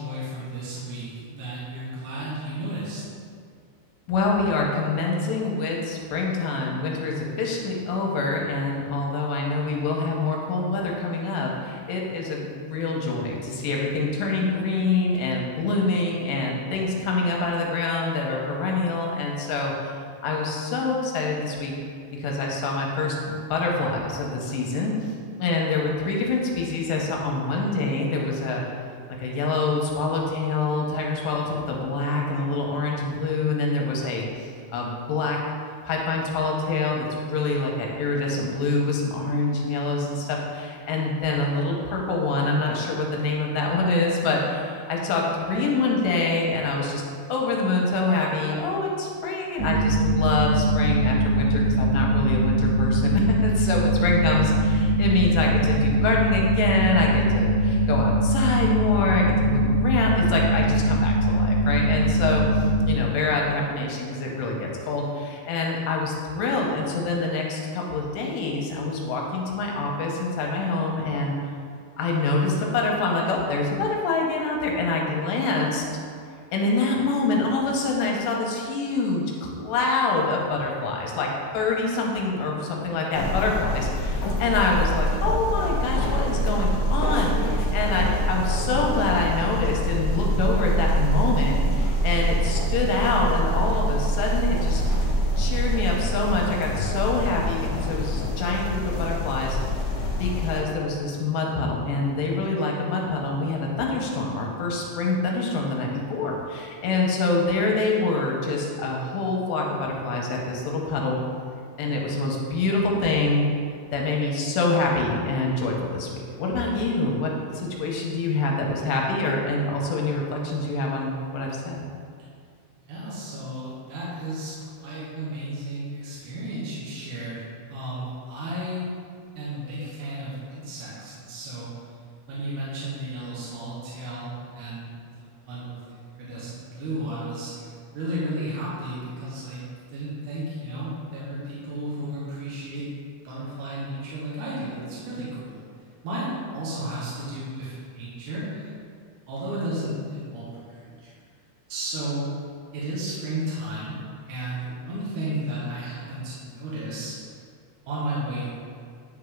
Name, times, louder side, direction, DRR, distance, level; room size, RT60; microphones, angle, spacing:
voice 1, 0.0-3.0 122.8-128.9 129.3-131.7 132.3-134.9 135.2-135.8 136.1-139.6 139.9-142.9 143.2-145.6 146.0-148.7 149.3-151.1 151.7-152.3 152.7-154.0 154.2-157.2 157.8-158.5, right 1 dB, 60° right, -8 dB, 2.2 m, -33 dB
voice 2, 4.1-21.7 22.1-25.1 25.4-28.6 29.2-35.5 35.9-47.0 47.3-71.3 72.0-75.8 76.5-94.8 95.4-99.6 100.2-111.2 111.8-113.5 113.9-121.9, left 3 dB, 85° left, -1 dB, 2.9 m, -26 dB
sound 1, 49.6-63.0, right 1 dB, 80° right, 3.0 m, -21 dB
sound 2, 83.1-100.6, equal, 70° left, 2.1 m, -25 dB
10.0 x 4.0 x 3.6 m, 2.2 s
omnidirectional pair, 4.9 m